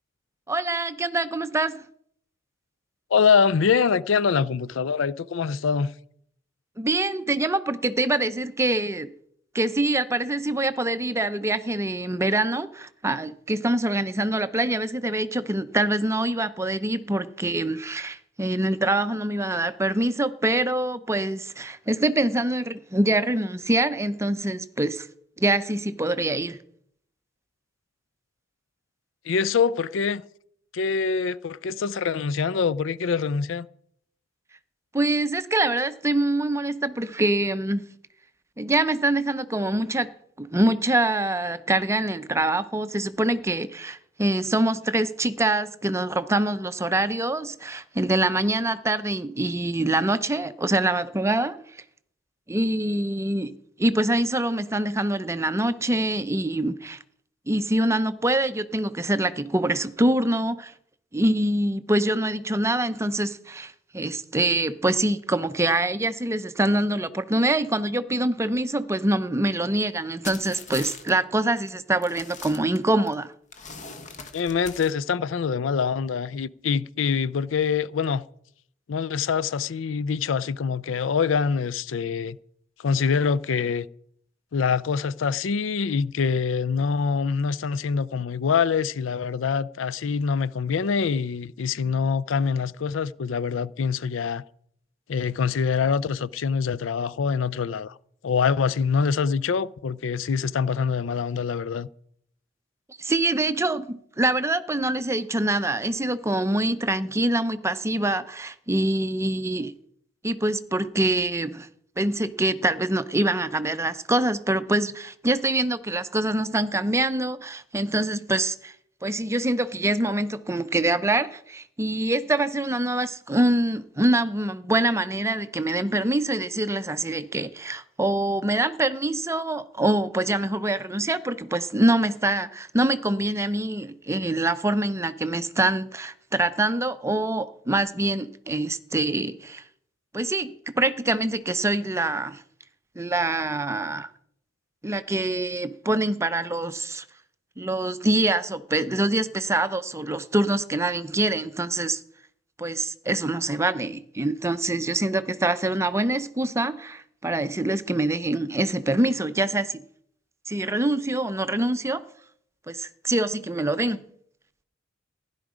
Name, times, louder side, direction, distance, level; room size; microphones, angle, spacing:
voice 1, 0.5-1.8 6.8-9.1 9.5-25.1 25.4-26.6 34.9-37.8 38.6-40.1 40.4-51.6 52.5-53.5 53.8-57.0 57.5-60.7 61.1-73.3 103.0-109.7 110.2-111.7 112.0-118.7 119.0-139.6 140.1-142.4 143.0-144.1 144.8-147.0 147.6-152.0 152.6-159.8 160.5-162.0 162.7-164.0, right 1 dB, 15° right, 0.6 m, -25 dB
voice 2, 3.1-5.9 29.3-30.2 30.7-33.7 74.3-78.2 78.9-82.4 82.8-83.9 84.5-94.4 95.1-97.9 98.2-101.9, left 6 dB, 90° left, 0.4 m, -24 dB
sound 1, 70.2-71.1 71.6-71.7 72.0-73.1 73.5-74.9, left 5 dB, 40° left, 1.4 m, -40 dB
15.5 x 11.5 x 5.0 m
head